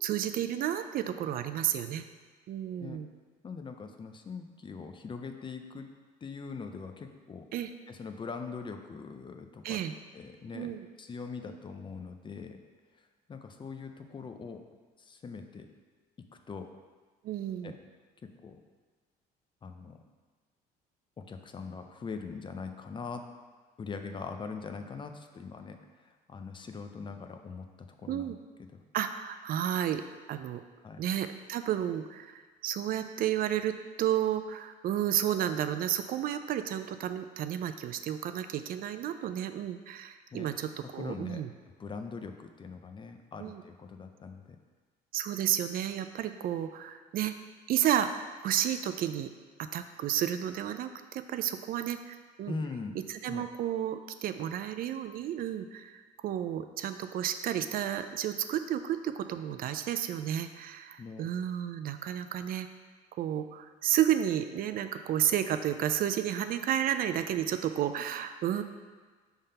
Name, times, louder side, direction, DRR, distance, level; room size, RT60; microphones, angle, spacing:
voice 1, 0.0-2.1 2.5-3.1 7.5-7.7 9.6-9.9 10.5-10.9 17.2-17.7 28.1-28.4 28.9-30.0 30.3-30.6 31.0-41.5 43.4-43.6 45.1-47.3 47.7-48.1 48.4-49.3 49.6-52.6 53.1-62.7 63.2-68.6, right 10 dB, 60° right, 10 dB, 0.4 m, -32 dB
voice 2, 3.4-5.9 6.2-7.5 7.9-9.8 10.1-10.7 11.0-12.6 13.3-14.6 15.0-15.7 16.5-16.7 17.6-17.8 18.4-18.6 19.6-20.0 21.2-23.2 23.8-28.3 28.7-28.8 30.8-31.0 40.3-40.5 40.8-41.4 41.8-44.6 52.5-53.0 53.3-53.4 61.0-61.3, left 5 dB, 30° left, 6 dB, 0.5 m, -42 dB
5.6 x 3.5 x 5.4 m, 1.4 s
cardioid pair, 110°, 17 cm